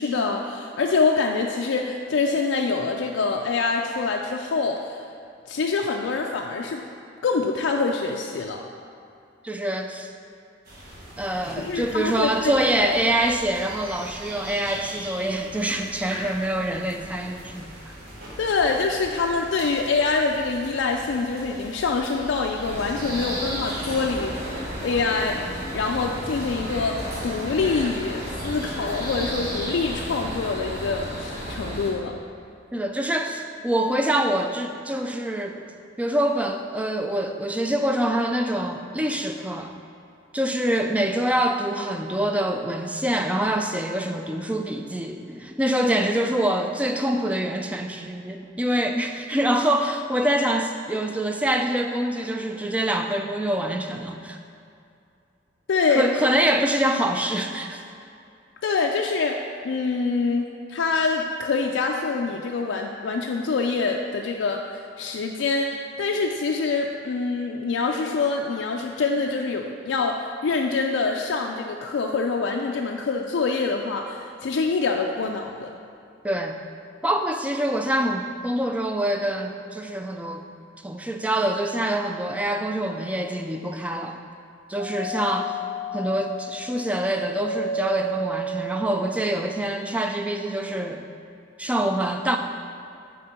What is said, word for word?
是的，而且我感觉其实就是现在有了这个 A I 出来之后，其实很多人反而是更不太会学习了。就是呃，就比如说作业 A I 写，然后老师用 A I 批作业，就是全程没有人类参与。对，就是他们对于 A I 的这个依赖性，就是已经上升到一个完全没有办法脱离 A I， 然后进行一个独立思考或者说独立创作的一个程度了。是的，就是我回想我就就是，比如说本呃我我学习过程还有那种历史课，就是每周要读很多的文献，然后要写一个什么读书笔记，那时候简直就是我最痛苦的源泉之一。因为，然后我在想，有了现在这些工具，就是直接两分钟就完成了。对，可可能也不是件好事。对，就是嗯，它可以加速你这个完完成作业的这个时间，但是其实嗯，你要是说你要是真的就是有要认真的上这个课，或者说完成这门课的作业的话，其实一点都不过脑子。对。包括其实我现在很工作中，我也跟就是很多同事交流，就现在有很多 A I 工具，我们也已经离不开了。就是像很多书写类的，都是交给他们完成。然后我记得有一天 ChatGPT 就是上午好像当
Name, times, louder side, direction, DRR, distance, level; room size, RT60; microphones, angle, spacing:
voice 1, 0.0-5.0 5.5-6.8 7.2-8.6 11.5-12.5 12.8-13.0 18.4-24.3 24.8-25.4 25.7-32.2 55.7-56.1 58.6-59.4 59.6-64.6 65.0-75.7, left 4 dB, 90° left, 1 dB, 0.4 m, -25 dB
voice 2, 9.4-10.1 11.2-17.9 32.7-35.6 36.0-39.7 40.3-54.4 55.9-57.8 76.2-76.6 77.0-80.4 80.8-84.2 84.7-85.5 85.9-91.0 91.6-92.4, right 1 dB, 10° right, 4 dB, 0.3 m, -25 dB
Rain in the Backyard, 10.6-30.0, right 1 dB, 55° right, 1.5 m, -39 dB
sound 1, 22.6-31.9, equal, 40° right, 1.3 m, -33 dB
Doorbell, 84.7-89.6, right 1 dB, 85° right, 1.0 m, -32 dB
8.7 x 3.6 x 4.3 m, 2.5 s
head